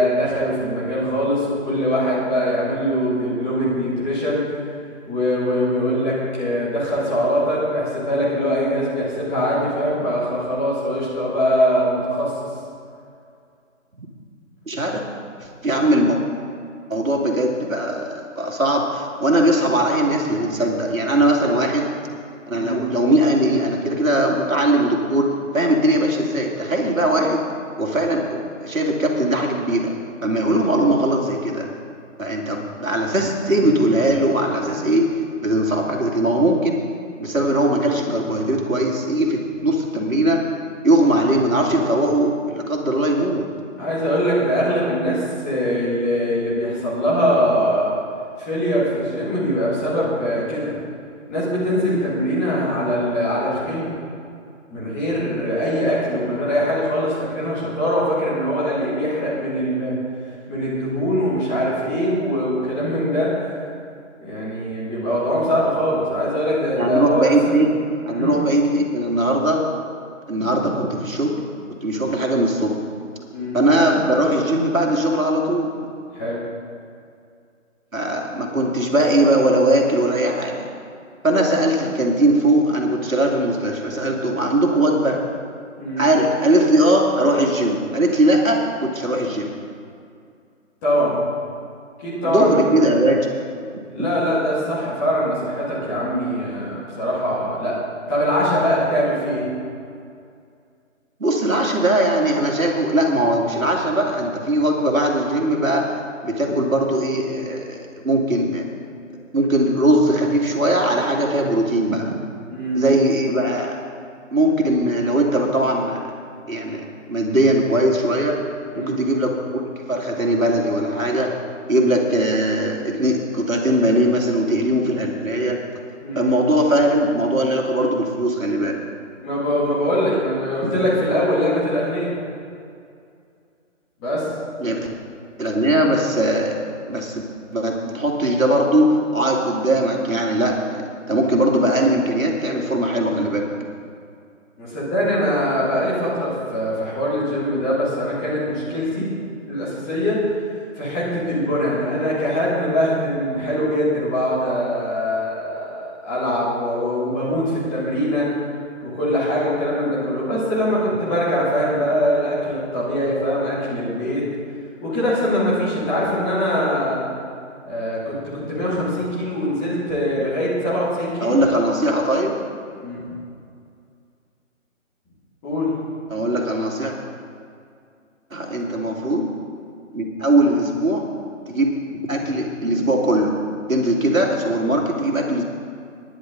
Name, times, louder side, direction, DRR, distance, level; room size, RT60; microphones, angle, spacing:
voice 1, 0.0-4.4 5.0-12.3 22.5-22.8 43.8-47.9 48.4-50.7 51.3-53.9 54.7-60.0 60.5-63.6 64.2-67.7 68.1-68.3 73.3-73.6 76.1-76.4 85.8-86.0 90.8-91.2 92.0-92.8 93.9-97.7 98.1-99.5 112.5-112.8 118.7-118.9 126.0-126.3 129.2-132.1 134.0-134.3 144.6-149.1 149.5-150.2 150.8-158.3 158.8-164.2 164.8-167.1 167.7-171.4 172.8-173.1 175.4-175.7, equal, 10° left, -9 dB, 2.3 m, -22 dB
voice 2, 14.7-15.0 15.4-16.2 16.9-21.9 22.5-27.4 27.8-29.9 30.2-31.7 32.2-35.1 35.4-36.8 37.2-40.4 40.8-43.5 66.7-69.6 70.3-71.5 71.8-72.7 73.5-75.7 77.9-80.7 81.2-85.2 86.0-89.5 92.2-93.3 94.0-94.1 101.2-106.0 106.2-108.6 109.3-112.2 112.7-113.8 114.3-116.1 116.5-118.4 118.8-119.6 119.9-121.3 121.7-125.6 126.1-128.8 130.6-130.7 134.6-134.9 135.4-136.6 136.9-137.2 137.5-140.8 141.1-143.4 171.2-172.4 176.1-176.9 178.3-179.3 179.9-181.1 181.5-183.3 183.7-185.4, right 1 dB, 75° right, 0 dB, 2.6 m, -20 dB
19.0 x 10.5 x 3.9 m, 2.3 s
figure-of-eight pair, 160°, 40 cm